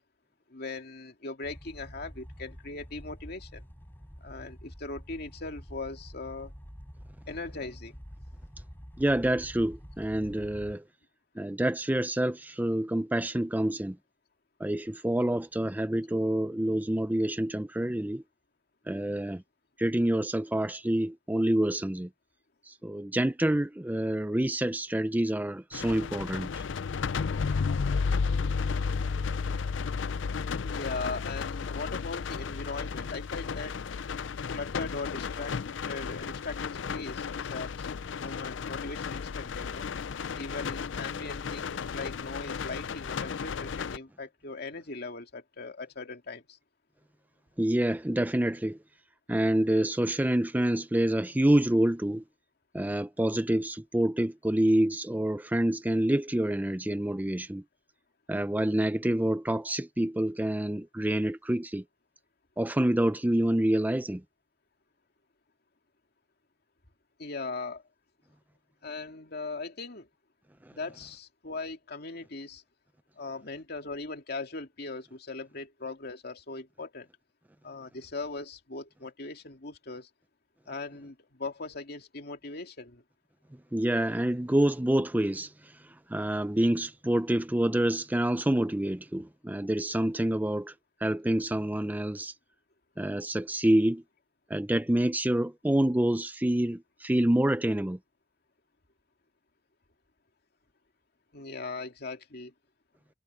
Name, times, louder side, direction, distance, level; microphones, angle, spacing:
voice 1, 0.5-3.6 4.2-6.5 7.3-8.0 30.6-33.8 34.5-35.6 35.9-37.9 38.2-39.9 40.3-46.6 67.2-67.8 68.8-70.1 70.7-72.6 73.2-77.1 77.6-80.1 80.7-83.0 101.3-102.5, left 3 dB, 60° left, 2.5 m, -39 dB
sound 1, 1.4-10.8, equal, 10° left, 5.2 m, -47 dB
voice 2, 9.0-10.8 11.4-14.0 14.6-18.2 18.9-19.4 19.8-22.1 22.7-26.6 47.6-48.8 49.3-52.2 52.7-57.6 58.3-61.8 62.6-64.2 83.7-90.7 91.0-92.3 93.0-94.0 94.5-98.0, right 1 dB, 10° right, 0.5 m, -27 dB
sound 2, 25.7-44.0, left 5 dB, 85° left, 0.5 m, -33 dB
head